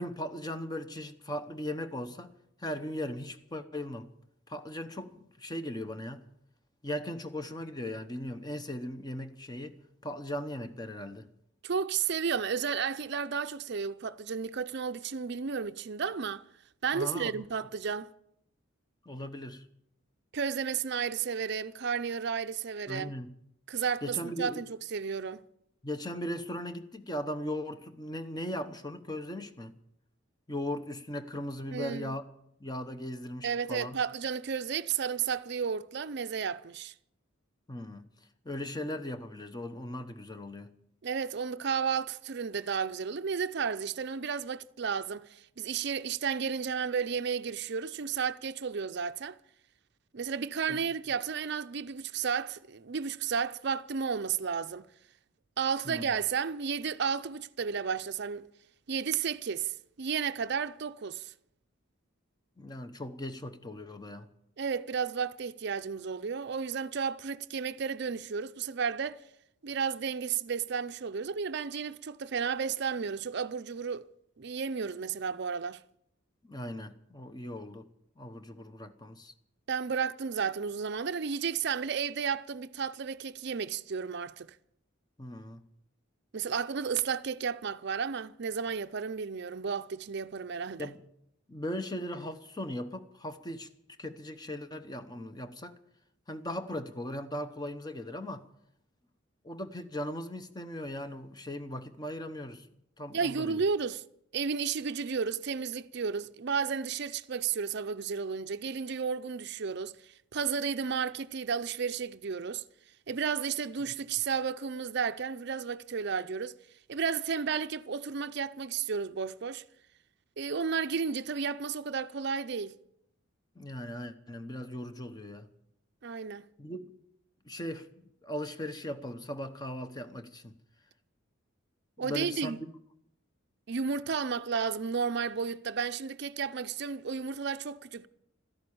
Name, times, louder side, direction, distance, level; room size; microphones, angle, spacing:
voice 1, 0.0-2.3 2.6-4.1 4.5-6.2 6.8-11.3 16.9-17.4 19.0-19.6 22.9-23.3 24.0-24.6 25.8-29.7 30.5-32.2 32.6-34.0 37.7-38.0 38.4-40.7 50.7-50.8 55.8-56.1 62.6-64.3 76.5-77.9 78.2-79.3 85.2-85.6 90.8-91.0 91.5-93.7 94.0-95.8 96.3-98.5 99.4-102.7 103.0-103.6 123.5-125.5 126.6-126.9 127.4-127.9 128.2-130.5 132.0-132.7, left 1 dB, 20° left, 0.9 m, -38 dB
voice 2, 11.6-16.4 16.8-18.1 20.3-23.1 23.7-25.4 31.7-32.1 33.4-36.9 41.0-49.4 50.1-54.9 55.6-58.5 58.9-61.3 64.6-69.2 69.6-74.1 74.4-75.8 79.7-84.5 86.3-90.9 103.1-104.0 104.3-110.0 110.3-112.6 113.1-116.6 116.9-119.6 120.4-122.8 126.0-126.5 132.0-132.6 133.7-138.1, right 6 dB, 55° right, 0.5 m, -32 dB
13.5 x 11.5 x 8.7 m
head